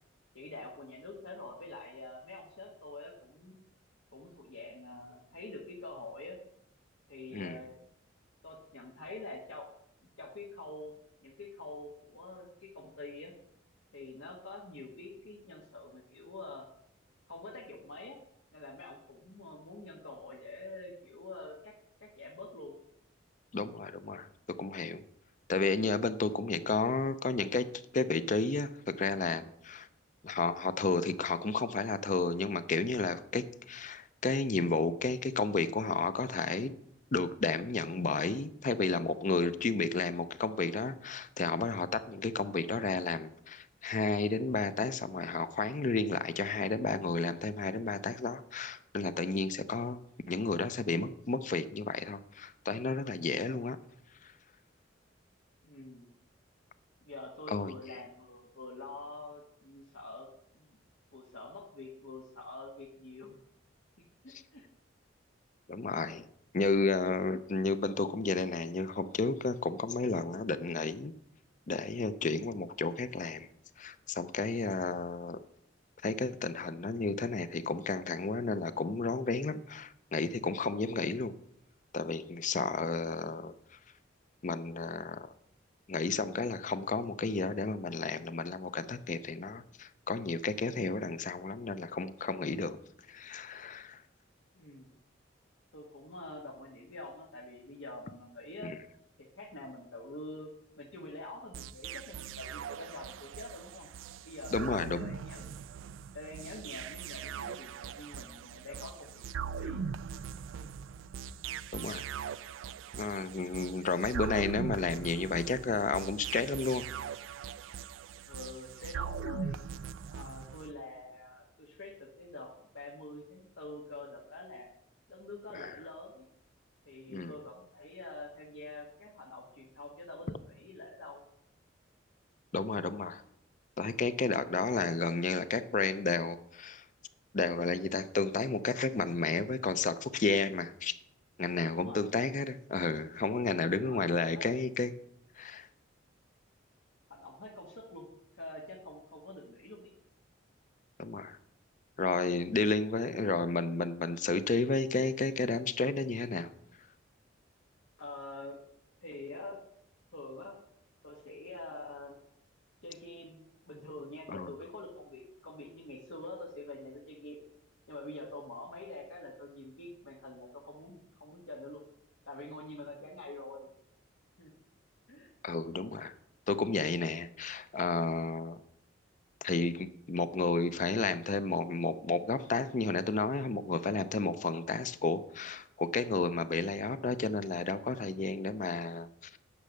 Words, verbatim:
Chỉ đạo của nhà nước thế rồi, với lại uh, mấy ông sếp tôi á, cũng cũng thuộc dạng uh, thấy được cái cơ hội á, thì ừ. uh, tôi nhận thấy là trong trong cái khâu những cái khâu của cái công ty á, thì nó có nhiều cái cái nhân sự mà kiểu uh, không có tác dụng mấy á, nên là mấy ông cũng uh, muốn nhân cơ hội để kiểu uh, cắt cắt giảm bớt luôn. Đúng rồi, đúng rồi, tôi cũng hiểu. Tại vì như ở bên tôi cũng vậy, có có những cái cái vị trí á, thực ra là họ họ thừa thì họ cũng không phải là thừa, nhưng mà kiểu như là cái cái nhiệm vụ, cái cái công việc của họ có thể được đảm nhận bởi, thay vì là một người chuyên biệt làm một cái công việc đó, thì họ bắt họ tách những cái công việc đó ra làm hai đến ba task, xong rồi họ khoán riêng lại cho hai đến ba người làm thêm hai đến ba task đó, nên là tự nhiên sẽ có những người đó sẽ bị mất mất việc như vậy thôi. Tôi thấy nó rất là dễ luôn á. Ừ. Giờ tôi Ôi. vừa làm vừa, vừa lo sợ vừa sợ mất việc vừa sợ việc nhiều. Đúng rồi, như uh, như bên tôi cũng vậy đây nè, như hôm trước uh, cũng có mấy lần uh, định nghỉ để uh, chuyển qua một chỗ khác làm, xong cái uh, thấy cái tình hình nó như thế này thì cũng căng thẳng quá, nên là cũng rón rén lắm. Nghỉ thì cũng không dám nghỉ luôn, tại vì sợ uh, mình uh, nghỉ xong cái là không có một cái gì đó để mà mình làm, là mình làm một cảnh thất nghiệp thì nó có nhiều cái kéo theo ở đằng sau lắm, nên là không không nghỉ được. Ừ. Tôi cũng đồng quan điểm với ông đó, tại vì bây giờ mình nghĩ á, thì khác nào mình tự mình chưa bị lấy óc mình nghĩ chắc là mình tự tự lòng tự chết rồi, đúng không? Bây giờ đúng rồi, đúng. Tôi đang nhớ nhà như vậy, đang có đúng rồi. À, rồi mấy bữa nay nếu mà làm nhiều như vậy chắc uh, ông cũng stress lắm luôn. Ừ, tôi là tôi stress từ cái đợt ba mươi tháng tư cơ, đợt đó là đất nước có lễ lớn thì ừ. tôi vẫn phải uh, tham gia các hoạt động truyền thông chứ đâu có được nghỉ lễ đâu. Đúng rồi, đúng rồi. Tôi thấy cái cái đợt đó là gần như là các brand đều đều gọi là gì ta, tương tác một cách rất mạnh mẽ với concert quốc gia mà. Ngành nào cũng tương tác hết á, ừ, không có ngành nào đứng ngoài lề cái cái hoạt động hết công sức luôn, chứ không không có được nghỉ luôn đi. Đúng rồi. Rồi dealing với rồi mình mình mình xử trí với cái cái cái đám stress đó như thế nào? Ờ, thì á, thường á tôi sẽ uh, chơi game bình thường nha, bình thường với khối lượng công việc công việc như ngày xưa á, tôi sẽ về nhà tôi chơi game. Nhưng mà bây giờ tôi mở máy ra cái là tôi nhìn cái màn hình là tôi không muốn không muốn chơi nữa luôn, tại vì ngồi nhìn màn hình cả ngày rồi. Ừ, đúng rồi, tôi cũng vậy nè. Ờ, thì một người phải làm thêm một một một góc task, như hồi nãy tôi nói, một người phải làm thêm một phần task của của cái người mà bị lay off đó, cho nên là đâu có thời gian để mà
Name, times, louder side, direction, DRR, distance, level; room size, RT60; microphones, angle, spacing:
voice 1, 0.3-3.6 4.1-6.4 7.1-7.8 8.4-9.7 10.2-10.9 11.2-13.3 13.9-16.7 17.3-18.2 18.5-21.7 22.0-22.7 55.6-56.0 57.0-60.3 60.5-60.7 61.1-63.4 64.2-64.6 94.5-94.9 95.7-98.7 99.2-103.9 104.2-105.5 106.1-109.8 110.6-110.7 118.3-119.6 120.1-124.7 125.1-126.3 126.8-131.2 141.7-142.3 143.9-144.5 147.1-148.1 148.4-149.9 158.0-158.6 159.0-159.6 160.1-160.6 161.0-162.2 162.8-163.4 163.7-167.4 167.9-171.8 172.2-173.7 174.4-174.5 175.1-175.3, left 2 dB, 85° left, -1 dB, 1.5 m, -46 dB
voice 2, 23.5-24.3 24.6-25.0 25.5-27.7 27.9-29.9 30.2-36.7 37.1-50.0 50.3-53.8 54.2-54.3 57.5-57.7 64.3-64.4 65.7-66.2 66.5-71.1 71.7-73.5 73.8-75.4 76.0-81.3 81.9-83.5 84.4-85.3 85.9-92.8 93.1-94.0 98.6-98.7 104.5-105.1 111.7-112.0 112.9-116.8 125.5-125.7 127.1-127.3 132.5-133.2 133.8-136.8 137.3-140.9 141.4-144.9 145.4-145.7 151.0-151.4 152.0-156.5 164.3-164.5 175.4-176.1 176.5-178.6 179.4-189.1, left 3 dB, 40° left, 14 dB, 0.5 m, -32 dB
sound 1, 101.5-120.7, right 7 dB, 85° right, 0.3 m, -41 dB
10.0 x 6.5 x 6.4 m, 0.73 s
head